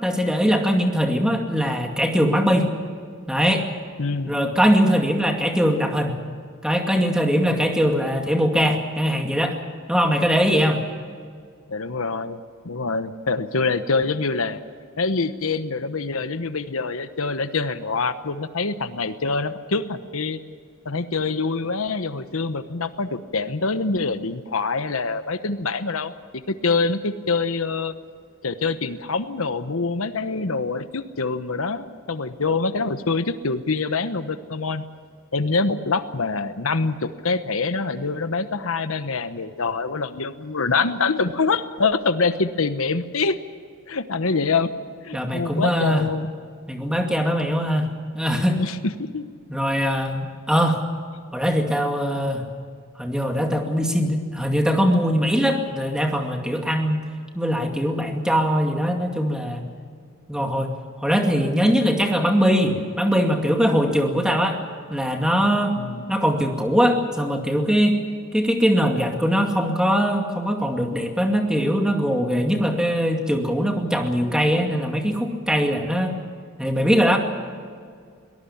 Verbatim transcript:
ta sẽ để ý là có những thời điểm là cả trường bán bi đấy, ừ. rồi có những thời điểm là cả trường đập hình, có có những thời điểm là cả trường là thỉa bồ ca chẳng hạn vậy đó, đúng không? Mày có để ý gì không? Dạ đúng rồi, đúng rồi. Hồi xưa là chơi giống như là nó như trên rồi đó, bây giờ giống như bây giờ chơi là chơi hàng loạt luôn. Nó thấy thằng này chơi nó bắt trước thằng kia, nó thấy chơi vui quá. Giờ hồi xưa mình cũng đâu có được chạm tới giống như là điện thoại hay là máy tính bảng rồi đâu, chỉ có chơi mấy cái chơi uh, trò chơi truyền thống, đồ mua mấy cái đồ ở trước trường rồi đó, xong rồi vô mấy cái đó hồi xưa trước trường chuyên gia bán luôn. Pokemon em nhớ một lốc mà năm chục cái thẻ đó, hình như nó bán có hai ba ngàn vậy. Trời ơi, mỗi lần vô rồi đánh đánh xong hết hết xong ra xin tiền mẹ em tiếp. Anh nói vậy không? Rồi mày cũng uh, mày cũng báo cha báo mẹ quá ha. Rồi ờ uh, hồi đó thì tao uh, hình như hồi đó tao cũng đi xin, hình như tao có mua nhưng mà ít lắm, rồi đa phần là kiểu ăn với lại kiểu bạn cho gì đó, nói chung là ngon. Hồi hồi đó thì nhớ nhất là chắc là bắn bi, bắn bi mà kiểu cái hồi trường của tao á là nó nó còn trường cũ á, xong mà kiểu cái cái cái cái nền gạch của nó không có không có còn được đẹp á, nó kiểu nó gồ ghề, nhất là cái trường cũ nó cũng trồng nhiều cây á, nên là mấy cái khúc cây là nó thì mày biết rồi đó.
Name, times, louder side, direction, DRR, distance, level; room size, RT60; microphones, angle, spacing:
voice 1, 0.0-2.7 3.3-3.7 4.3-6.2 6.6-9.6 9.9-10.8 45.1-46.0 46.7-47.9 48.1-48.6 49.5-50.8 51.3-52.4 53.0-57.0 57.3-59.6 60.3-64.6 64.9-65.8 66.1-68.0 68.3-76.1 76.6-77.2, equal, 5° right, 3 dB, 2.3 m, -21 dB
voice 2, 4.0-4.4 7.5-7.6 11.7-14.6 15.0-20.4 20.8-27.9 28.4-34.8 35.3-43.4 43.9-44.7 45.0-46.3 48.5-49.2 65.8-66.1, left 4 dB, 85° left, 11 dB, 1.1 m, -25 dB
23.0 x 19.0 x 7.2 m, 2.1 s
head